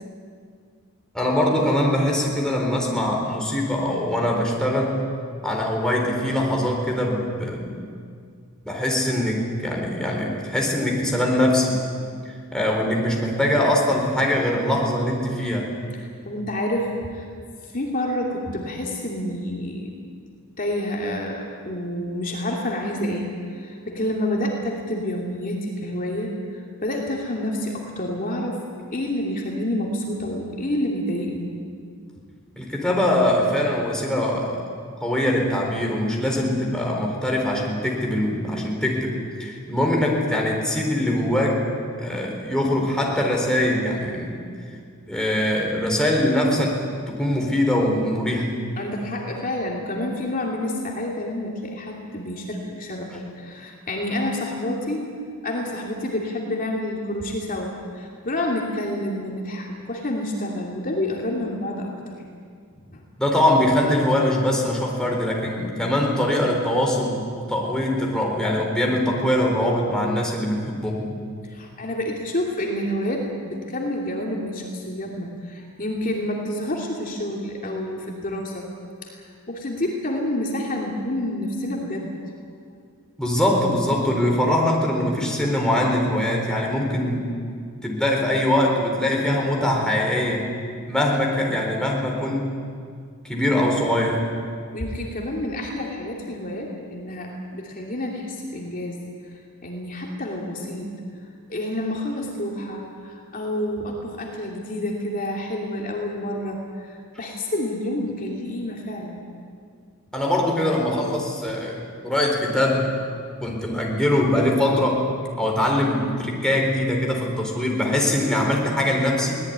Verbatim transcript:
انا برضو كمان بحس كده لما اسمع موسيقى او وانا بشتغل على هوايتي في لحظات كده ب- بحس انك يعني يعني بتحس انك في سلام نفسي، آه، وانك مش محتاجة اصلا حاجة غير اللحظة اللي انت فيها. وانت عارف، في مرة كنت بحس اني تايهة ومش عارفة انا عايزة ايه، لكن لما بدأت اكتب يومياتي كهواية بدأت افهم نفسي اكتر واعرف ايه اللي بيخليني مبسوطة وايه اللي بيضايقني. الكتابة فعلا وسيلة قوية للتعبير، ومش لازم تبقى محترف عشان تكتب الم... عشان تكتب. المهم انك يعني تسيب اللي جواك آه، يخرج. حتى الرسائل يعني آه، الرسائل لنفسك تكون مفيدة ومريحة. عندك حق فعلا، وكمان في نوع من السعادة لما تلاقي حد بيشاركك شغفك. يعني أنا وصاحباتي أنا وصاحبتي بنحب نعمل الكروشيه سوا، بنقعد نتكلم ونضحك وإحنا بنشتغل وده بيقربنا من بعض أكتر. ده طبعا بيخلي الهواية مش بس نشاط فردي، لكن كمان طريقة للتواصل وتقوية الروابط، يعني بيعمل تقوية للروابط مع الناس اللي بنحبهم. أنا بقيت أشوف إن الهوايات بتكمل جوانب من شخصياتنا، يمكن ما بتظهرش في الشغل أو في الدراسة، وبتدينا كمان المساحة نكون نفسنا بجد. بالظبط بالظبط، واللي بيفرحنا أكتر إن مفيش سن معين للهوايات. يعني ممكن تبدأي في أي وقت وتلاقي فيها متعة حقيقية، مهما كان يعني مهما كنت كبير أو صغير. ويمكن كمان من أحلى الحاجات في الهوايات إنها بتخلينا نحس بإنجاز، يعني حتى لو بسيط. يعني لما أخلص لوحة أو أطبخ أكلة جديدة كده حلوة لأول مرة بحس إن اليوم كان ليه قيمة فعلا. أنا برضو كده لما أخلص آه، قراية كتاب كنت مأجله بقالي فترة، أو أتعلم تريكاية جديدة كده في التصوير، بحس إني عملت حاجة لنفسي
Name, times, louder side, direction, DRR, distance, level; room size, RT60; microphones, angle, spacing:
voice 1, 1.1-5.0 5.4-7.8 8.6-11.8 12.5-15.7 32.6-34.6 35.0-41.6 42.0-44.4 45.1-46.7 47.1-48.5 63.2-71.1 83.2-87.3 87.8-90.5 90.9-92.5 93.2-94.2 110.1-112.9 113.4-115.0 115.4-119.4, left 1 dB, 5° left, -1 dB, 4.2 m, -22 dB
voice 2, 16.0-17.3 17.6-19.9 20.6-28.6 28.9-31.5 32.2-32.3 48.8-55.1 55.4-62.2 62.9-63.0 71.4-78.7 79.0-82.1 94.7-99.3 99.6-100.9 101.5-109.2, left 1 dB, 40° left, -1 dB, 2.7 m, -28 dB
23.5 x 18.0 x 9.5 m, 2.2 s
head